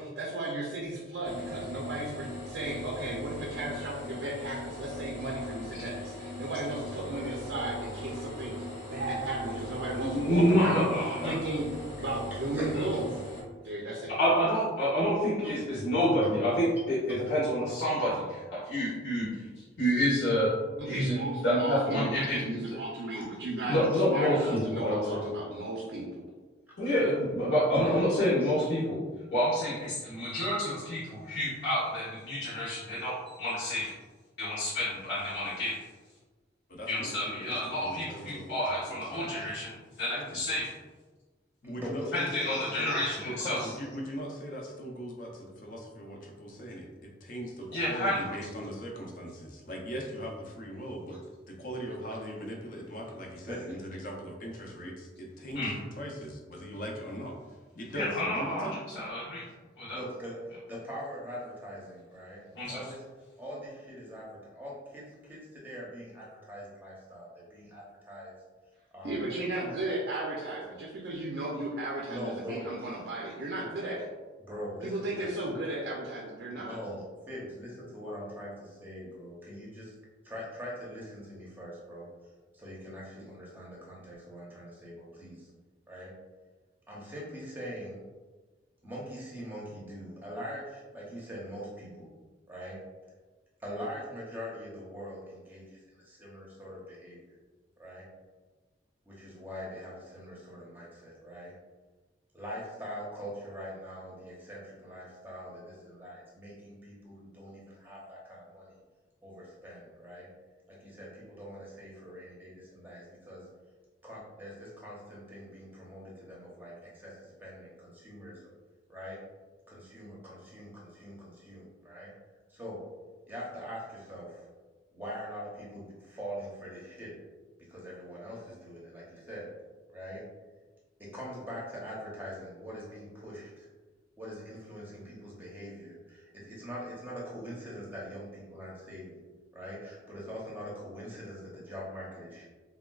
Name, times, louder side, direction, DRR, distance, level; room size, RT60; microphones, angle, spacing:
voice 1, 0.0-10.9 11.2-11.6 12.0-13.0 13.6-14.1 20.8-26.2 69.0-74.1 74.8-76.8, right 2 dB, 70° right, -3 dB, 0.4 m, -35 dB
sound 1, 1.2-13.4, left 2 dB, 20° left, 0.8 m, -40 dB
voice 2, 10.0-11.3 14.2-19.4 19.8-20.5 20.8-22.4 23.7-25.2 26.8-29.0 29.3-33.9 34.4-35.8 36.9-40.7 42.1-43.6 47.7-48.3 55.5-55.7 57.9-59.4 59.8-60.0 62.5-62.8, equal, 80° left, -9 dB, 0.9 m, -28 dB
voice 3, 12.3-12.8 15.4-15.5 23.1-23.3 23.6-24.0 27.7-28.6 41.8-42.1 53.5-53.8 59.9-62.4 62.7-63.0 63.4-68.4 68.9-69.4 72.1-72.9 74.4-75.4 76.6-79.9 80.2-85.5 85.9-86.1 86.9-88.0 88.8-92.1 92.5-92.8 93.6-97.4 97.8-98.1 99.1-101.5 102.3-108.8 109.2-110.3 110.7-113.5 114.0-118.5 118.9-119.2 119.7-122.1 122.5-122.8 123.3-124.5 124.9-127.2 127.7-129.5 129.9-130.2 131.0-133.7 134.2-139.2 139.5-142.4, equal, 10° right, -5 dB, 0.6 m, -43 dB
voice 4, 36.7-39.4 40.1-40.4 41.6-57.4 57.8-58.8, equal, 45° left, 0 dB, 0.5 m, -40 dB
3.5 x 2.2 x 2.3 m, 1.3 s
head